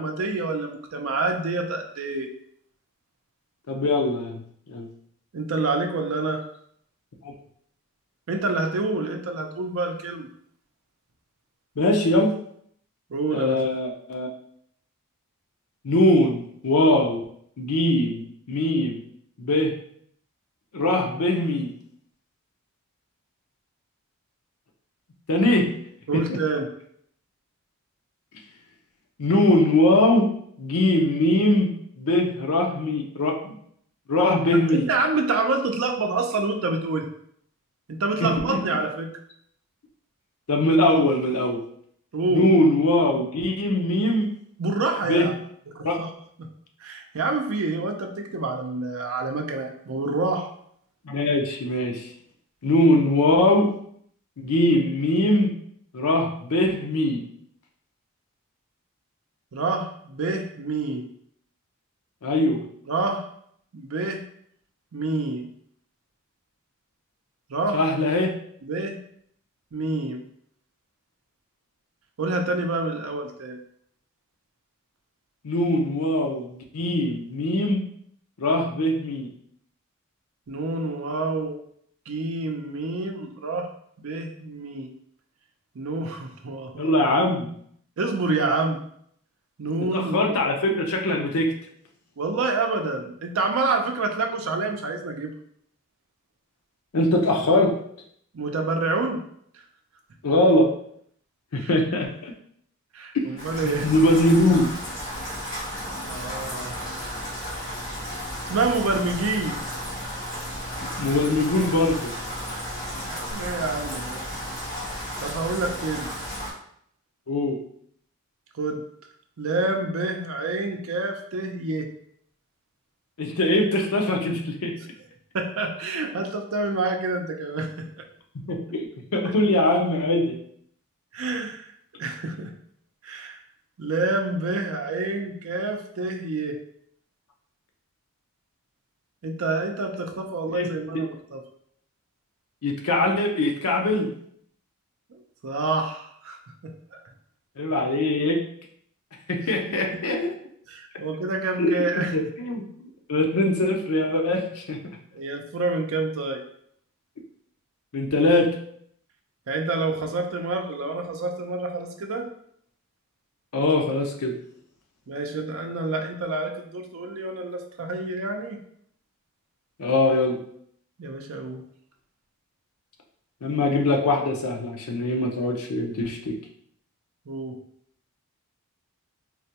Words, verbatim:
حكوماتية ولا مجتمعات ديت قد ايه؟ طب يلا يلا انت اللي عليك ولا انا؟ انت اللي هتقول انت اللي هتقول بقى الكلمة. ماشي يلا. قول يا باشا. آه آه نون واو جيم ميم ب ر ب م. تاني قول تاني. نون واو جيم ميم ب ر م ر ر ب انت م. يا عم انت عمال تتلخبط اصلا وانت بتقول. انت بتلخبطني على فكرة. طب من الأول من الأول. قول نون واو جيم ميم بالراحة ب يا عم ر. بالراحة. يا عم في ايه؟ وانت بتكتب على ال- على مكنة بالراحة. ماشي ماشي. نون واو جيم ميم ر ب م. ر ب م أيوه ر ب م ر سهلة أهي. ب م. قولها تاني بقى من الأول تاني. نون واو جيم ميم ر ب م. نون واو جيم ميم ر ب م. نون واو يلا يا عم. اصبر يا عم. نون اتأخرت على فكرة، شكلك بتكتب. والله ابدا، انت عمال على فكره تلكش عليا مش عايزني اجيبها. أنت اتأخرت. متبرعون. غلط. امال ايه؟ مبرمجون. اسمها مبرمجين. مبرمجون برضه. ايه يا عم؟ طب هقول لك كده. أوه خد لام ب عين كاف ت ي. أنت إيه بتختفى كده ليه؟ انت بتعمل معايا كده انت كمان. قول يا عم عادي. لام ب عين كاف ت ي. انت انت بتخطفها والله زي ما انا بخطفها. يتكعبل يتكعبل. صح. عيب عليك. هو كده كام كام؟ اتنين صفر يا باشا. هي الفورة من كام طيب؟ من تلاتة. يعني انت لو خسرت مرة لو انا خسرت مرة خلاص كده؟ اه خلاص كده. ماشي. انا لا انت اللي عليك الدور تقول لي وانا اللي استخير يعني؟ اه يلا يا باشا قول. لما اجيب لك واحدة سهلة عشان هي ما تقعدش تشتكي. قول.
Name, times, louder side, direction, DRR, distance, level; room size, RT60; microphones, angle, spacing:
voice 1, 0.0-2.3 5.3-6.4 8.3-10.3 13.1-13.6 26.1-26.7 34.5-37.1 37.9-39.1 42.1-42.5 44.6-45.3 45.7-46.1 46.4-46.5 46.8-50.5 59.5-61.1 62.9-63.3 63.7-64.2 64.9-65.5 67.5-67.8 68.6-69.0 69.7-70.2 72.2-73.6 80.5-81.6 82.1-83.7 84.0-84.9 85.7-87.0 88.0-88.8 89.6-90.4 92.2-95.3 98.3-99.2 101.6-101.7 102.9-103.9 105.4-105.6 106.0-107.0 108.4-109.5 113.0-114.2 115.2-116.1 118.6-118.8 119.4-121.9 125.3-127.7 128.0-128.1 129.2-129.3 131.1-131.7 132.0-132.5 133.0-133.4 133.8-136.6 139.2-141.4 145.1-147.0 150.7-152.1 155.1-156.4 159.5-162.3 165.1-168.6 171.0-171.6 177.3-177.6, right 3 dB, 70° right, 4 dB, 0.5 m, -27 dB
voice 2, 3.7-4.4 4.7-4.9 7.2-7.3 11.8-12.3 13.3-14.3 15.8-17.2 17.6-19.0 19.4-19.7 20.7-21.7 25.3-25.7 29.2-30.3 30.6-31.7 32.0-33.5 34.1-34.9 38.2-38.6 40.5-41.6 42.3-44.3 45.1-45.3 45.8-46.0 51.0-52.1 52.6-53.7 54.4-55.5 55.9-57.2 62.2-62.6 67.7-68.3 75.4-77.8 78.4-79.3 86.8-87.5 89.9-91.5 96.9-97.7 100.2-100.7 101.5-102.3 103.1-103.3 103.6-104.7 111.0-112.1 117.3-117.6 123.2-124.7 128.5-128.8 129.1-130.4 140.5-140.7 142.6-144.1 147.6-148.4 149.3-150.4 151.6-152.6 153.1-154.8 157.9-158.5 163.5-164.3 169.8-170.4 173.4-176.3, left 1 dB, 90° left, 2 dB, 0.6 m, -22 dB
Rain, 103.4-116.5, equal, 35° left, 1.2 m, -33 dB
3.9 x 2.2 x 2.8 m, 0.66 s
head